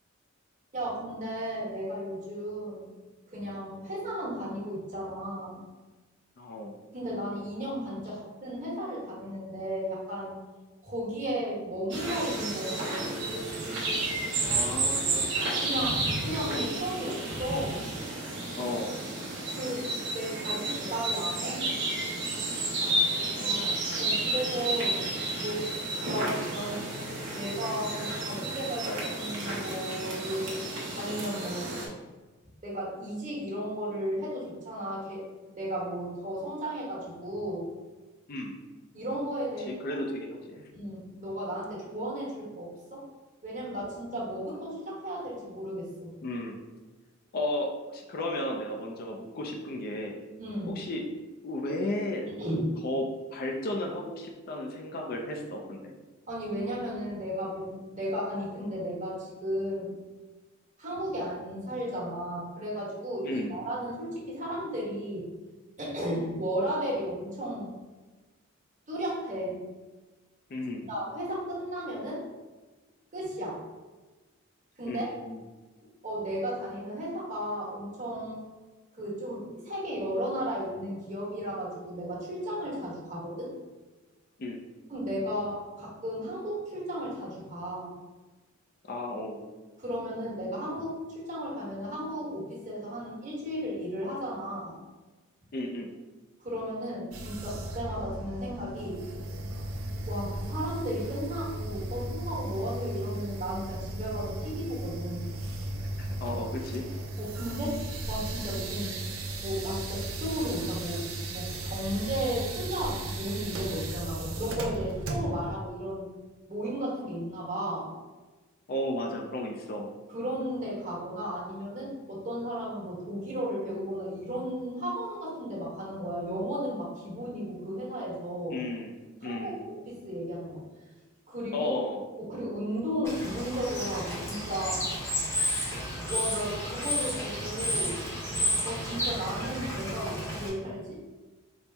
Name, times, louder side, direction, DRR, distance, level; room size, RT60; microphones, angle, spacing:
voice 1, 0.7-2.9 3.3-5.6 6.9-10.3 10.8-13.1 15.6-17.9 19.5-21.7 24.0-25.0 25.4-26.9 27.3-30.6 30.9-31.7 32.6-37.7 38.9-40.0 40.7-43.0 43.4-46.1 50.4-50.8 52.3-52.7 56.3-59.9 60.8-65.3 65.8-67.7 68.9-69.6 70.9-72.2 73.1-73.6 74.8-75.1 76.0-78.4 78.9-83.5 84.9-87.9 89.8-94.8 96.4-99.1 100.1-105.8 107.2-108.9 109.4-111.0 111.3-116.1 116.5-117.9 120.1-128.6 129.2-130.7 131.3-131.7 132.2-134.8 136.1-138.0 138.6-141.0, equal, 35° right, -6 dB, 1.2 m, -34 dB
voice 2, 6.4-6.8 14.4-15.6 16.5-16.7 18.5-19.0 22.8-23.8 38.3-38.5 39.7-40.7 46.2-46.6 47.3-50.2 50.7-51.0 51.4-52.3 52.8-55.9 63.2-63.5 70.5-70.9 74.9-75.4 84.4-84.6 88.9-89.4 95.5-95.9 106.0-106.9 118.7-119.9 128.5-128.9 129.2-129.6 131.5-132.0, left 1 dB, 45° left, 2 dB, 0.4 m, -34 dB
sound 1, 11.9-31.9, right 2 dB, 60° right, 0.9 m, -31 dB
sound 2, 97.1-115.5, right 1 dB, 80° right, 0.5 m, -36 dB
Bird / Water, 133.0-140.5, equal, 15° left, 0.8 m, -32 dB
4.3 x 2.0 x 3.3 m, 1.2 s
head